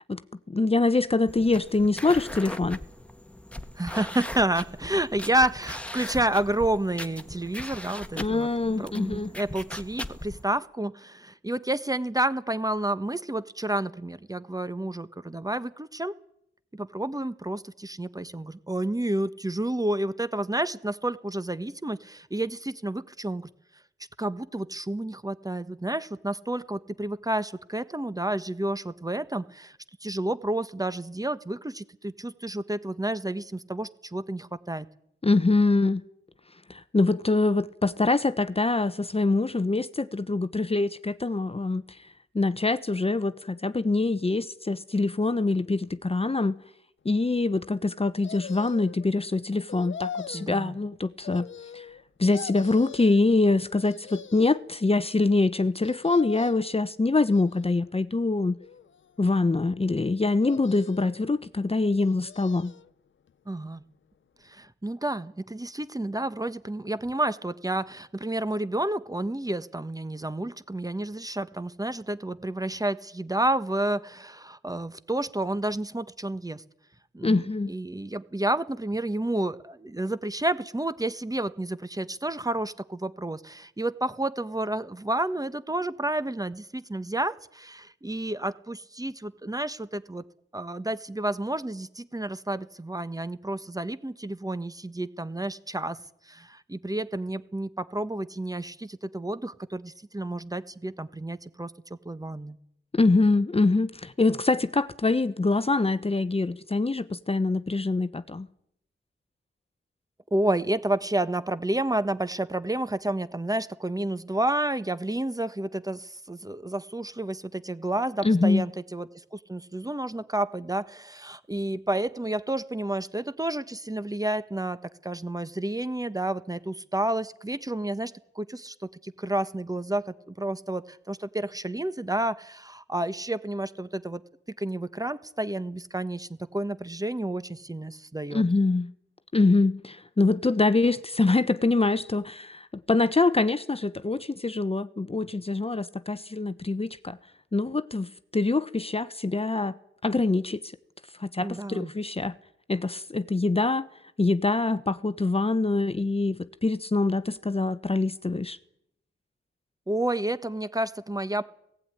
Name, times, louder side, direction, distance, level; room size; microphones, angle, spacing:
voice 1, 0.5-2.8 8.2-9.3 35.2-36.0 36.7-41.8 42.3-46.6 47.0-51.5 51.7-51.9 52.2-58.6 59.2-62.7 77.2-77.7 102.9-108.5 118.2-118.6 138.3-138.9 139.3-147.2 147.5-149.8 150.0-150.7 151.2-152.3 152.7-153.9 154.2-158.6, left 3 dB, 30° left, 1.0 m, -24 dB
sound 1, 1.3-10.4, left 1 dB, 5° left, 1.6 m, -39 dB
voice 2, 3.8-8.5 8.8-16.1 16.7-23.5 24.2-34.9 50.3-50.8 63.5-63.8 64.4-76.6 77.1-90.2 90.5-102.6 110.3-124.8 125.0-128.7 129.0-134.2 134.6-138.4 151.4-151.9 159.9-161.4, right 1 dB, 15° right, 1.3 m, -30 dB
sound 2, 48.2-49.0 49.7-50.5 51.2-52.0 52.3-53.2 53.8-54.6 55.8-56.7 57.3-58.0 58.6-59.4 60.4-61.2 62.0-62.9 63.3-63.4, left 7 dB, 70° left, 0.7 m, -41 dB
18.0 x 15.5 x 9.9 m
cardioid pair, 60°, 21 cm